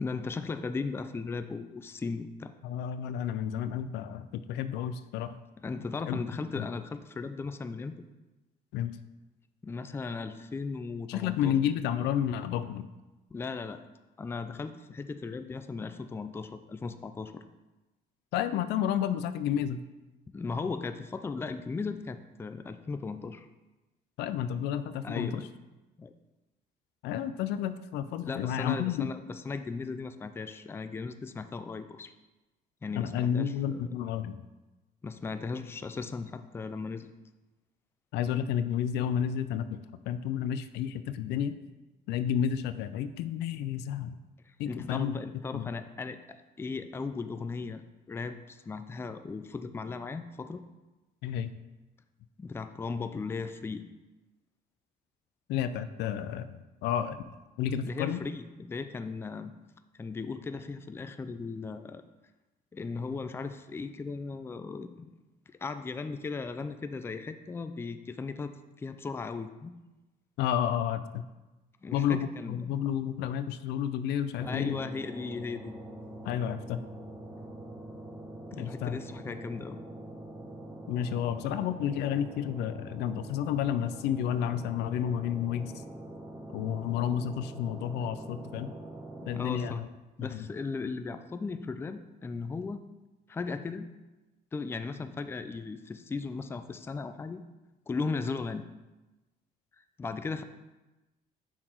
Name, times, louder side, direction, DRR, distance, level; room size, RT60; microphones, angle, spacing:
voice 1, 0.0-2.5 5.6-8.1 9.6-11.5 13.3-13.8 14.2-17.4 20.3-23.5 25.0-25.5 26.0-26.1 28.2-32.1 32.8-33.8 35.0-37.1 44.7-46.2 46.6-47.8 48.1-50.6 52.4-53.9 57.8-59.5 60.0-62.1 62.7-65.1 65.6-69.7 71.8-72.7 74.4-75.7 78.5-79.8 89.3-89.8 90.2-92.8 93.3-93.9 94.5-97.4 97.9-98.7 100.0-100.4, left 4 dB, 15° left, 10 dB, 0.3 m, -37 dB
voice 2, 2.6-5.3 6.1-6.2 6.5-6.7 8.7-9.0 11.1-12.9 18.3-19.8 24.2-25.4 27.0-29.1 32.9-34.4 38.1-39.8 40.1-41.6 42.1-44.2 44.6-45.2 45.5-45.7 51.2-51.5 55.5-57.2 57.6-58.2 70.4-71.2 71.9-74.8 76.2-76.8 78.6-79.0 80.9-85.7 86.5-88.7 89.3-89.9 90.2-90.5, left 9 dB, 85° left, 12 dB, 0.4 m, -31 dB
sound 1, 74.4-89.8, right 1 dB, 10° right, 1.0 m, -44 dB
6.3 x 4.0 x 4.4 m, 1.1 s
cardioid pair, 110°, 17 cm